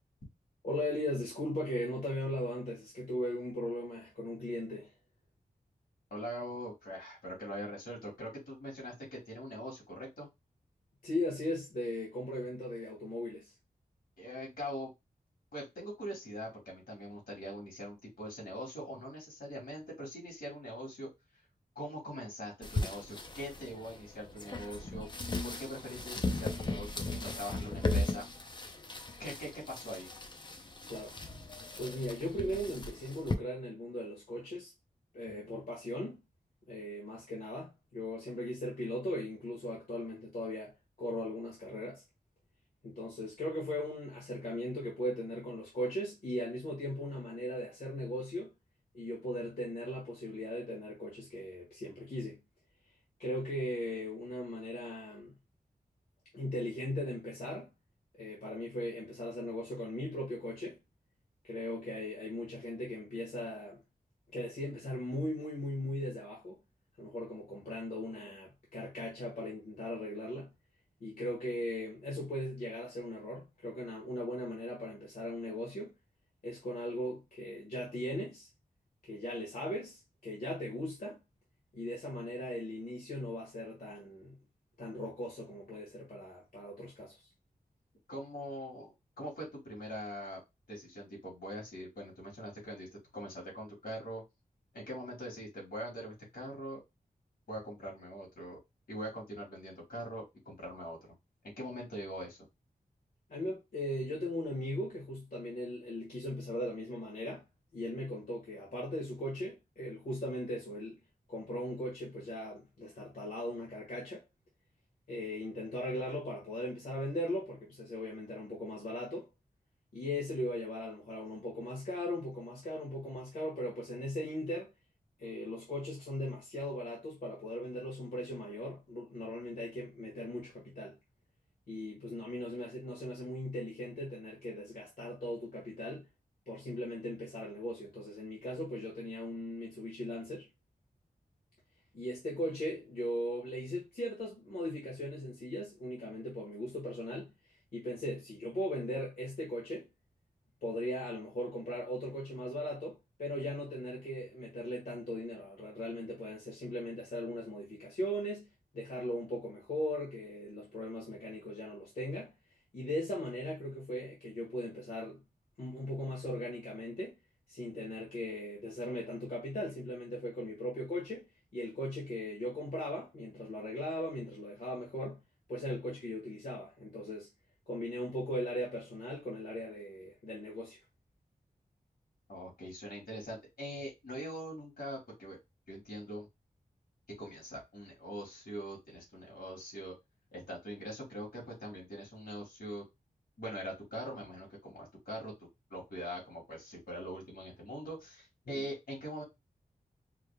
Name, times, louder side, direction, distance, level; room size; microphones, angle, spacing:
voice 1, 0.6-4.9 11.0-13.5 30.9-31.2 31.8-34.7 35.1-36.2 36.7-42.0 42.8-48.5 48.9-52.4 53.2-55.4 56.3-57.7 58.1-60.8 61.4-63.8 64.3-66.6 67.0-70.5 71.0-75.9 76.4-78.5 79.0-81.2 81.7-84.4 84.8-87.3 103.3-107.4 107.7-111.0 111.3-114.2 115.1-119.3 119.9-124.7 125.2-131.0 131.7-136.1 136.5-140.5 141.9-149.9 150.6-162.3 162.7-165.2 165.6-167.2 167.5-171.3 171.5-175.2 175.5-177.3 177.7-180.8 198.4-198.7, left 1 dB, 70° left, 1.5 m, -38 dB
voice 2, 6.1-10.3 14.2-14.9 15.5-21.1 21.7-25.1 25.4-28.3 29.2-30.1 88.1-90.4 90.7-94.2 94.7-96.8 97.5-98.6 98.9-101.0 101.4-102.4 182.3-185.4 185.7-186.3 187.2-189.9 190.3-192.8 193.4-195.3 195.7-199.2, equal, 90° left, 2.7 m, -43 dB
sound 1, 22.6-33.4, left 2 dB, 30° left, 0.6 m, -37 dB
4.8 x 3.1 x 2.2 m
wide cardioid pair, 105°, 15 cm